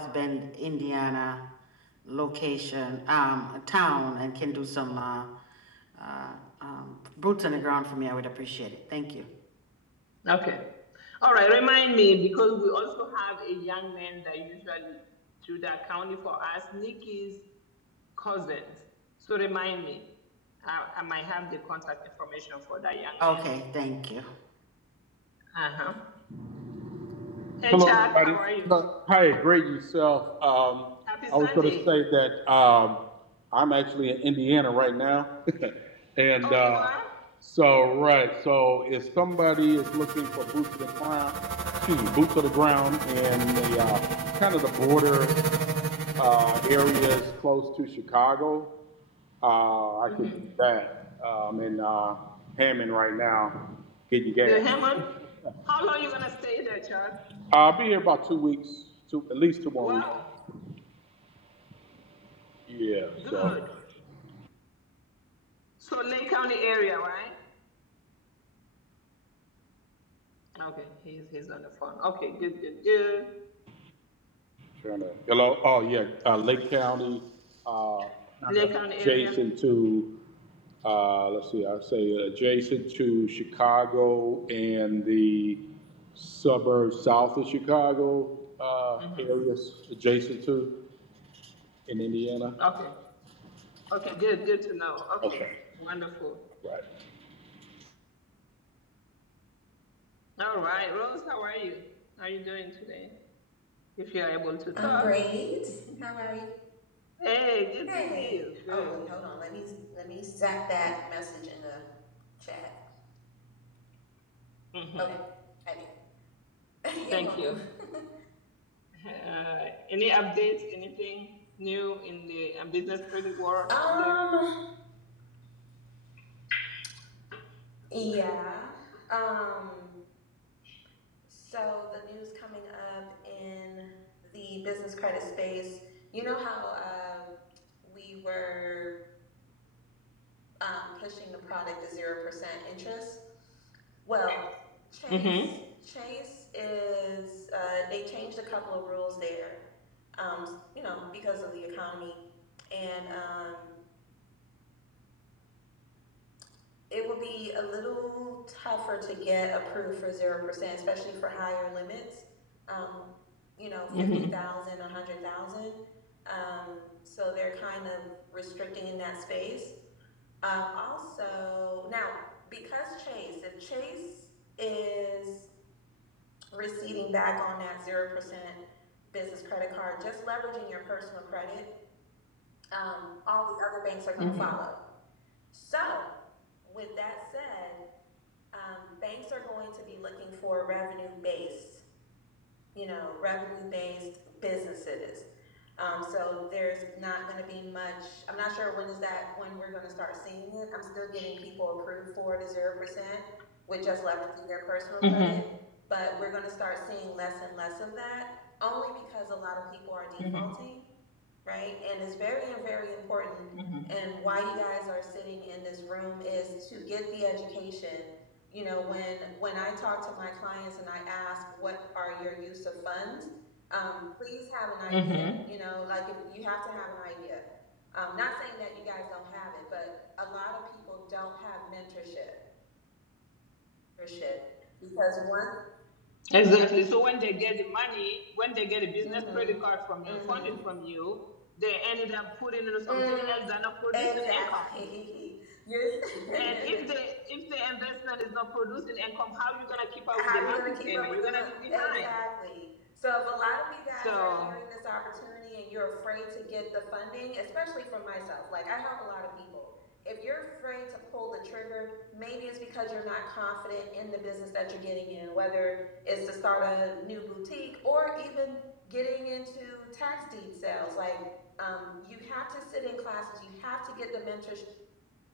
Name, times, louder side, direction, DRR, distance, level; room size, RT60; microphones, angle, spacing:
voice 1, 0.0-1.4 2.1-5.3 6.0-9.3 23.2-24.3, right 2 dB, 85° right, 4 dB, 2.8 m, -30 dB
voice 2, 10.2-10.6 10.9-15.0 15.4-17.3 18.2-18.8 19.3-20.0 20.6-23.4 25.5-26.0 27.6-28.7 31.1-31.9 36.4-37.3 50.1-50.5 54.4-55.2 55.7-57.2 59.8-60.5 63.2-63.7 65.8-67.3 70.5-73.3 78.5-79.4 89.0-89.3 92.6-93.0 93.9-95.4 95.8-96.4 100.4-101.8 102.2-103.1 104.0-105.1 105.9-106.0 107.2-109.0 114.7-115.1 117.1-117.6 118.9-121.3 121.6-123.7 124.0-124.1 127.3-127.4 145.1-145.6 163.9-164.4 184.2-184.6 201.2-201.3 205.0-205.5 210.2-210.5 213.5-213.9 224.9-225.4 236.3-241.2 241.6-244.7 246.4-252.1 254.0-254.6, left 3 dB, 75° left, 6 dB, 1.8 m, -29 dB
voice 3, 26.3-28.3 28.7-30.9 31.3-33.0 33.5-35.3 35.6-35.8 36.2-36.9 37.5-41.3 41.8-44.0 44.4-45.3 46.2-48.6 49.4-50.3 50.6-50.9 51.2-52.2 52.6-53.8 54.1-54.6 55.4-55.5 57.5-58.8 59.1-60.1 62.7-63.5 74.8-77.2 77.7-78.1 78.4-78.7 79.0-80.0 80.8-85.5 86.2-88.3 88.6-90.7 91.9-92.5 95.2-95.5 96.6-96.8, right 3 dB, 30° right, 9 dB, 1.2 m, -25 dB
sound 1, 39.3-47.2, right 5 dB, 65° right, 2.0 m, -30 dB
voice 4, 104.7-106.5 107.9-111.8 112.4-112.7 115.0-115.2 115.7-115.9 116.8-118.0 123.1-124.6 124.9-125.2 126.2-127.1 127.9-129.9 130.6-130.8 131.3-133.9 134.3-135.8 136.1-137.2 137.8-138.9 140.6-143.2 144.1-144.4 144.9-145.3 145.9-149.6 150.2-152.2 152.7-153.7 156.9-162.1 162.7-163.1 163.6-163.9 164.3-165.8 166.3-168.0 168.3-169.7 170.4-172.1 172.5-174.0 174.6-175.3 176.5-178.5 179.1-181.6 182.7-184.8 185.5-186.1 186.7-187.7 188.5-191.5 192.7-194.1 194.4-195.2 195.8-203.2 203.7-205.4 205.9-208.3 208.6-210.8 211.5-213.5 213.9-218.1 218.5-223.3 223.7-227.4 227.9-229.9 230.2-232.3 234.0-234.4 234.8-235.5 239.0-239.5 240.1-240.6 242.9-243.4 243.9-246.8 250.1-252.7 253.0-259.7 260.0-261.9 262.1-265.8 266.0-268.6 268.8-271.2 271.6-274.6, left 2 dB, 45° left, -1 dB, 7.7 m, -35 dB
21.5 x 20.5 x 7.6 m, 0.78 s
head